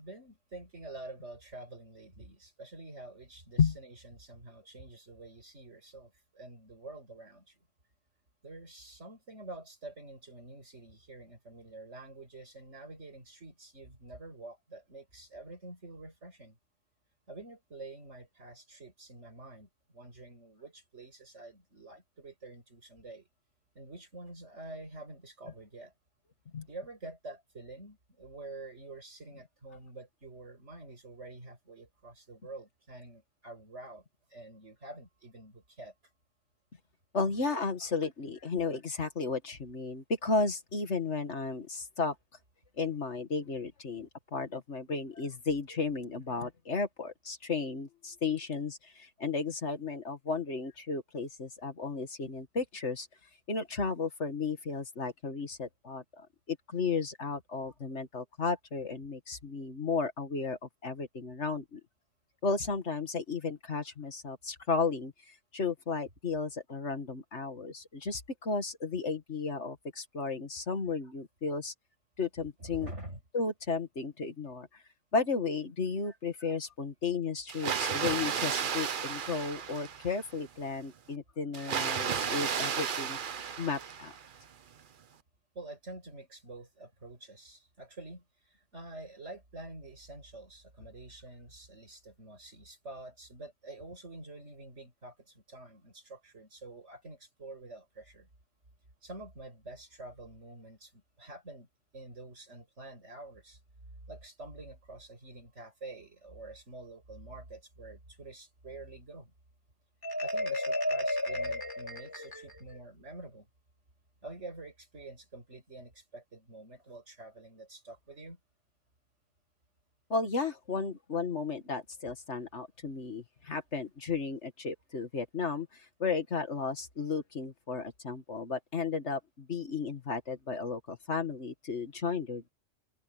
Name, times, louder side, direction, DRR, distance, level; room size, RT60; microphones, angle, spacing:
voice 1, 0.0-7.6 8.4-16.6 17.3-23.3 23.7-25.9 26.7-34.0 34.3-35.9 72.6-73.2 85.5-98.3 99.0-101.7 101.9-103.6 104.1-109.3 110.2-113.5 114.2-118.4, right 2 dB, 65° right, 5.9 m, -47 dB
voice 2, 37.1-42.1 42.8-53.1 53.5-61.8 62.4-71.7 72.2-72.9 73.3-74.8 75.1-83.2 83.6-84.1 120.1-132.5, left 4 dB, 60° left, 2.2 m, -34 dB
Water, 77.5-80.3 81.5-84.3, right 7 dB, 45° right, 0.8 m, -33 dB
Marimba xylophone, 110.0-112.8, left 1 dB, 15° left, 3.9 m, -33 dB
open air
omnidirectional pair, 1.3 m